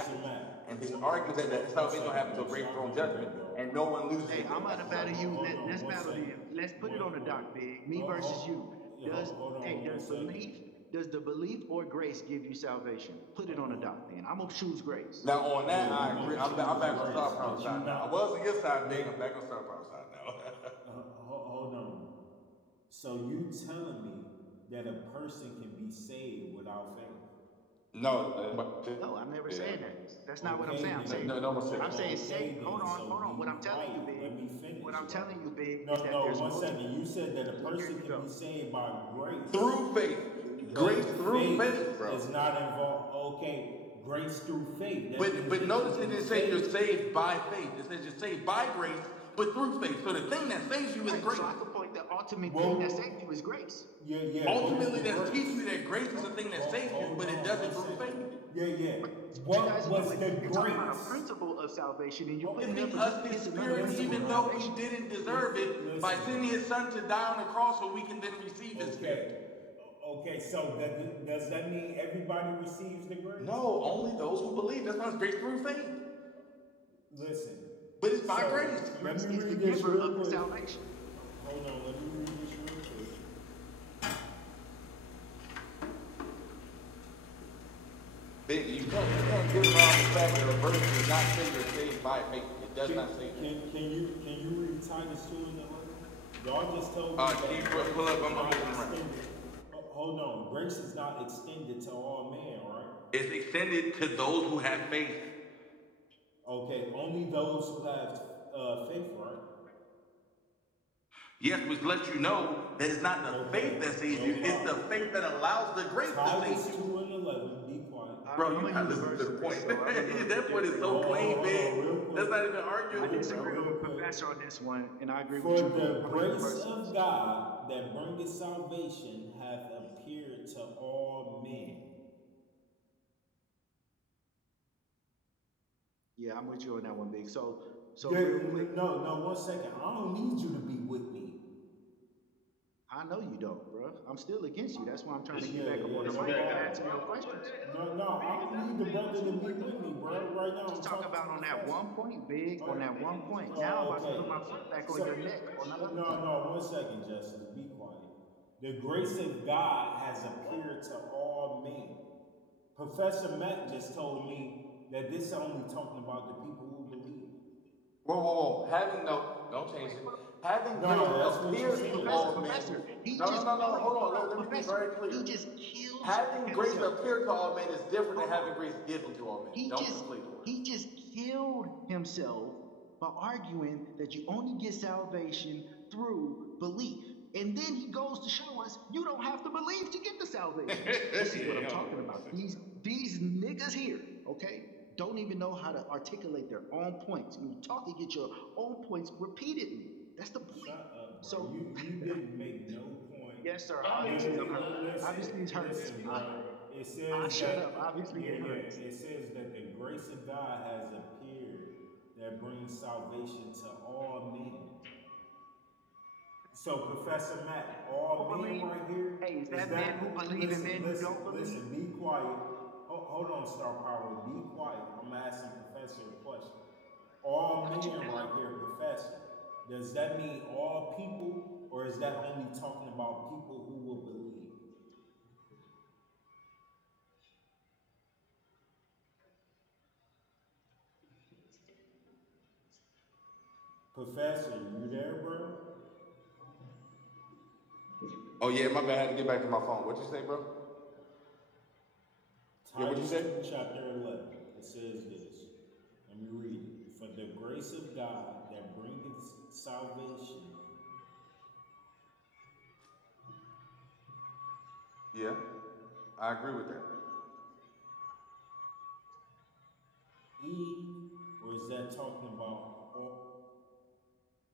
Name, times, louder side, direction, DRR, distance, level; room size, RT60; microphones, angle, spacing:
voice 1, 0.0-0.5 0.8-3.6 4.2-6.2 6.8-7.4 8.0-8.4 9.0-10.2 13.5-13.8 15.7-18.1 18.8-19.1 20.8-22.0 22.9-24.3 24.7-27.2 30.4-31.3 31.6-35.3 35.8-39.5 40.7-41.0 41.3-41.6 42.1-43.7 43.9-46.6 52.5-52.8 54.0-55.4 56.1-58.0 58.5-59.0 59.3-60.9 62.4-62.5 63.7-64.4 65.0-66.5 68.7-69.4 69.8-73.5 77.1-77.6 78.4-78.7 79.0-80.4 81.2-83.1 92.9-93.0 93.4-96.0 96.4-99.2 99.7-102.9 106.4-109.4 113.3-113.8 114.1-114.7 116.1-118.2 120.8-122.3 122.9-124.0 125.4-131.8 138.0-141.3 144.8-144.9 145.5-146.6 147.6-151.0 151.5-151.7 152.6-152.8 153.1-154.3 155.0-155.1 155.8-158.1 158.6-162.0 162.8-164.5 164.9-167.3 170.8-172.3 200.7-203.4 204.1-205.2 205.5-206.4 206.7-207.6 208.1-211.7 212.2-214.7 216.5-219.2 219.5-222.4 222.9-226.5 227.2-228.5 228.8-229.1 229.7-231.4 231.7-234.5 243.9-245.6 252.7-255.3 256.1-256.7 257.0-259.2 259.5-260.6 270.4-270.9 271.4-272.7 272.9-273.1, right 1 dB, 35° right, 3 dB, 0.7 m, -37 dB
voice 2, 0.7-5.1 15.2-20.7 27.9-29.0 29.5-29.7 31.1-31.9 39.5-40.2 40.6-42.3 45.2-49.0 49.4-51.5 54.5-58.3 62.6-65.7 66.0-69.2 73.4-75.9 78.0-78.8 88.5-93.3 97.2-98.9 103.1-105.2 111.1-116.6 118.4-121.7 122.2-123.5 164.3-164.4 168.1-170.0 170.4-172.7 173.2-175.2 176.0-180.5 190.7-192.0 248.4-250.4 252.8-253.3 265.1-265.4 266.2-266.8, left 1 dB, 5° left, 3 dB, 0.6 m, -33 dB
voice 3, 4.3-8.7 9.0-9.3 9.6-10.6 10.9-15.3 16.2-17.0 29.0-30.0 30.2-31.3 31.8-34.3 34.8-36.6 37.6-38.3 39.2-39.7 40.4-40.9 51.0-53.8 59.6-60.2 60.5-64.7 78.8-80.8 88.8-91.0 118.2-121.5 123.0-126.6 136.2-137.7 138.0-138.7 142.9-147.2 150.8-156.2 169.8-170.2 171.9-172.2 172.5-174.8 175.1-176.2 176.5-176.9 178.2-178.5 179.5-180.0 180.4-182.5 183.0-190.9 191.2-194.7 195.0-199.9 200.2-200.8 201.2-202.2 202.7-202.8 203.4-204.7 205.0-205.7 206.0-206.2 207.1-208.6 218.3-218.7 219.2-221.6 227.6-228.3, right 6 dB, 90° right, 12 dB, 0.4 m, -38 dB
sound 1, 80.4-99.6, left 7 dB, 80° left, 0.3 m, -36 dB
voice 4, 145.3-150.3 152.6-155.9 160.3-160.6 203.8-205.4 205.7-206.5 210.8-211.1 211.5-212.0 212.4-212.8 213.1-214.2 214.4-215.5 215.9-216.4 216.8-217.1 217.7-218.1 218.8-219.0 220.4-220.7 221.4-221.7 221.9-222.6 223.0-223.4 224.0-224.4 224.8-225.2 225.8-227.9 228.3-228.8 229.2-229.7 230.1-230.3 231.0-231.5 231.8-232.2 233.7-234.1 234.5-235.0 235.4-235.8 236.3-236.6 237.2-237.4 239.2-239.3 241.1-242.1 242.7-242.8 243.1-243.8 244.3-244.6 245.3-245.5 245.9-247.4 247.7-248.9 249.5-249.7 250.2-250.5 250.9-252.7 254.7-255.1 255.7-256.1 257.1-257.5 257.8-258.0 258.6-259.3 259.6-265.5 265.8-266.3 266.8-270.8 271.1-271.7 272.1-273.1, left 3 dB, 55° left, 4 dB, 0.7 m, -47 dB
12.0 x 4.9 x 3.0 m, 2.2 s
head